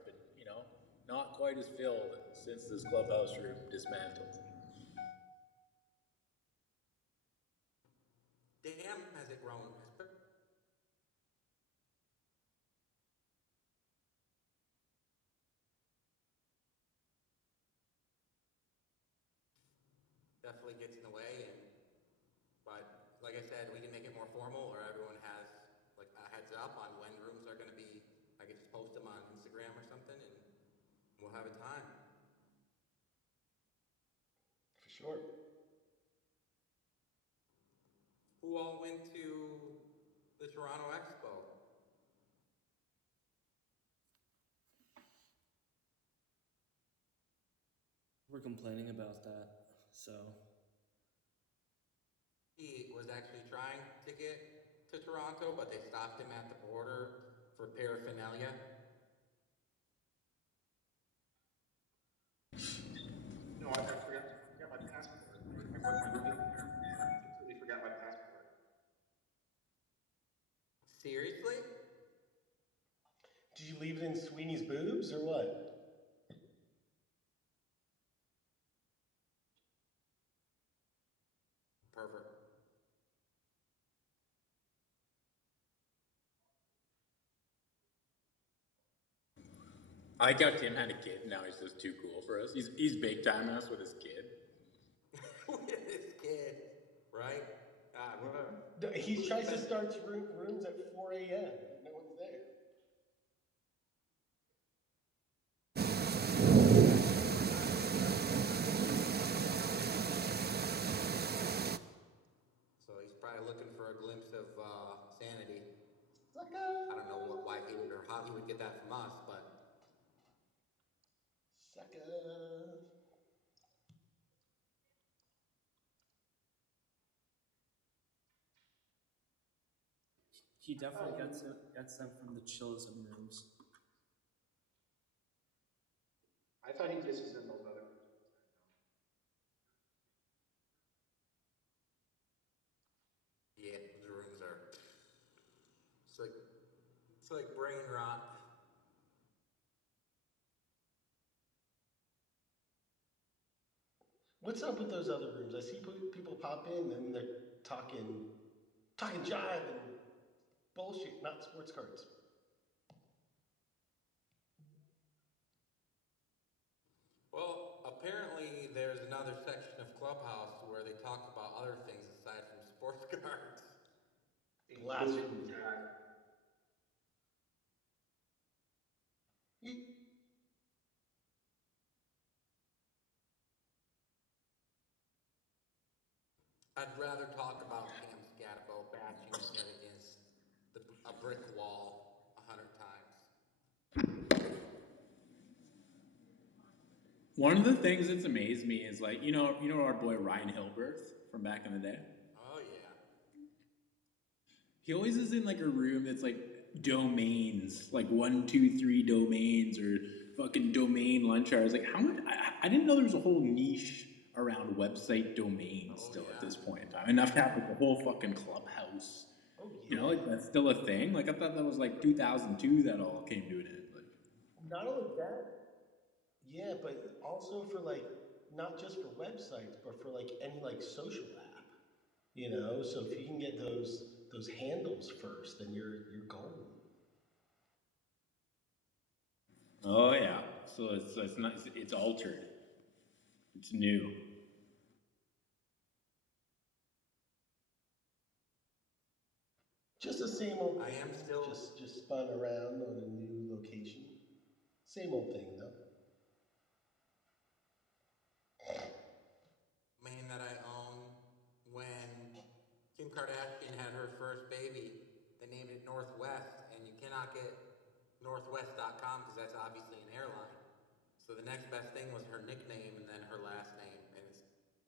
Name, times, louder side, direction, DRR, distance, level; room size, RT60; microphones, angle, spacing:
voice 1, 1.1-5.2 62.5-63.7 64.8-64.9 65.4-67.2 89.4-89.8 90.1-94.2 189.3-189.6 193.9-194.4 197.4-201.0 201.3-202.0 203.4-203.5 204.9-206.4 206.7-214.1 214.3-219.2 219.9-223.7 239.8-242.5 243.6-244.1, left 6 dB, 40° left, 7 dB, 1.8 m, -34 dB
voice 2, 4.3-4.7 8.6-10.1 20.4-21.7 22.7-22.8 23.2-25.6 26.0-28.0 28.4-30.5 31.2-32.6 38.4-39.8 40.4-41.5 52.6-54.4 54.9-57.2 57.5-58.6 70.9-71.7 81.9-82.3 95.1-96.6 97.1-97.5 97.9-98.6 99.2-99.6 106.3-110.6 112.8-115.7 116.1-116.2 116.9-119.4 143.6-145.7 146.1-146.4 147.1-148.5 167.3-173.7 186.8-190.2 190.7-191.9 192.4-193.3 202.3-203.0 215.9-216.6 250.8-251.6 260.0-261.2 261.7-262.3 263.0-264.9 265.4-267.5 268.2-270.6 271.2-274.4, left 8 dB, 75° left, 8 dB, 3.5 m, -47 dB
voice 3, 34.8-35.2 73.5-75.5 98.2-98.3 98.8-102.4 116.3-117.8 121.6-122.8 154.4-157.2 157.6-158.2 159.0-159.9 160.8-162.0 164.6-164.8 174.7-175.4 179.6-179.8 219.6-220.2 224.6-225.5 226.4-228.0 228.5-231.6 232.3-234.0 234.3-236.7 250.0-254.1 254.9-255.7 258.6-258.9 262.3-262.4, equal, ahead, 4 dB, 6.1 m, -43 dB
voice 4, 45.0-45.3 48.3-49.5 49.9-50.4 130.3-133.4, right 7 dB, 50° right, 7 dB, 1.7 m, -48 dB
voice 5, 63.6-64.2 64.5-67.1 67.4-68.4 130.9-131.3 136.6-137.8 174.7-175.9, right 5 dB, 80° right, 7 dB, 4.3 m, -44 dB
sound 1, 105.8-111.8, right 6 dB, 35° right, 1.0 m, -31 dB
24.0 x 20.5 x 8.6 m, 1.5 s
cardioid pair, 90°, 30 cm